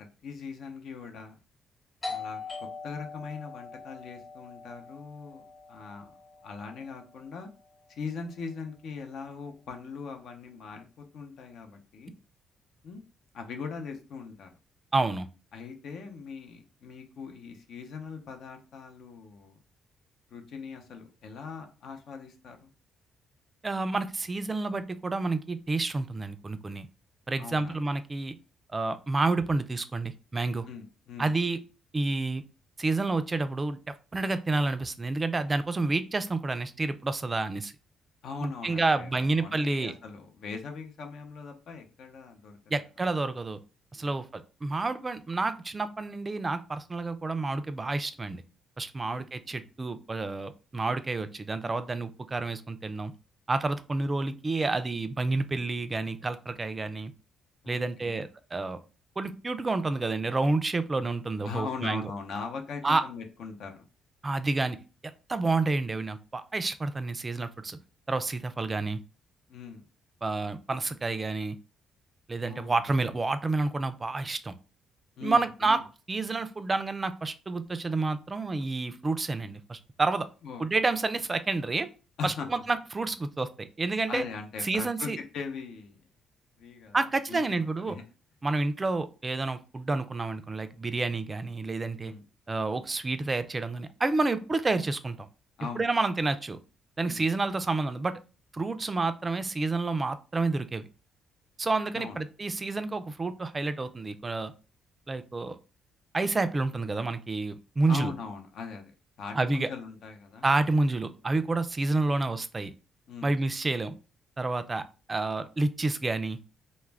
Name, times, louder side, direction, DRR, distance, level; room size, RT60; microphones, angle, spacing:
voice 1, 0.0-1.4 2.1-5.4 5.7-6.1 6.4-7.5 8.0-12.1 12.8-13.0 13.3-14.5 15.5-19.6 20.3-22.7 27.4-27.8 30.7-31.3 38.2-42.6 43.9-44.1 48.9-49.7 57.6-58.2 61.4-63.8 69.5-69.8 72.4-72.9 75.2-75.8 80.4-80.6 82.2-82.5 84.1-86.0 86.6-87.6 87.9-88.0 92.0-92.2 95.6-95.8 97.0-97.2 101.9-102.2 107.9-108.9 109.2-110.5 111.3-111.4 113.1-113.3, left 5 dB, 70° left, 4 dB, 0.6 m, -40 dB
Doorbell, 2.0-7.4, left 4 dB, 30° left, 1.0 m, -42 dB
voice 2, 14.9-15.3 23.6-26.9 27.3-28.4 28.7-30.7 31.2-31.6 31.9-32.4 32.8-33.8 34.1-37.7 38.4-39.9 42.7-43.6 43.9-48.4 48.8-53.1 53.5-57.1 57.7-58.8 59.2-62.0 62.8-63.0 64.2-64.8 65.0-67.8 68.1-69.0 70.2-71.6 72.3-74.5 75.2-75.8 76.1-80.3 80.6-81.9 82.2-84.2 84.6-85.2 86.9-87.9 88.4-92.1 92.5-95.3 95.8-96.6 97.0-98.1 98.5-100.9 101.6-104.5 105.1-105.6 106.1-108.1 109.3-109.7 110.4-112.7 113.2-113.9 114.4-116.4, right 3 dB, 25° right, 10 dB, 0.3 m, -29 dB
2.3 x 2.1 x 3.2 m, 0.33 s
cardioid pair, 90°, 0 cm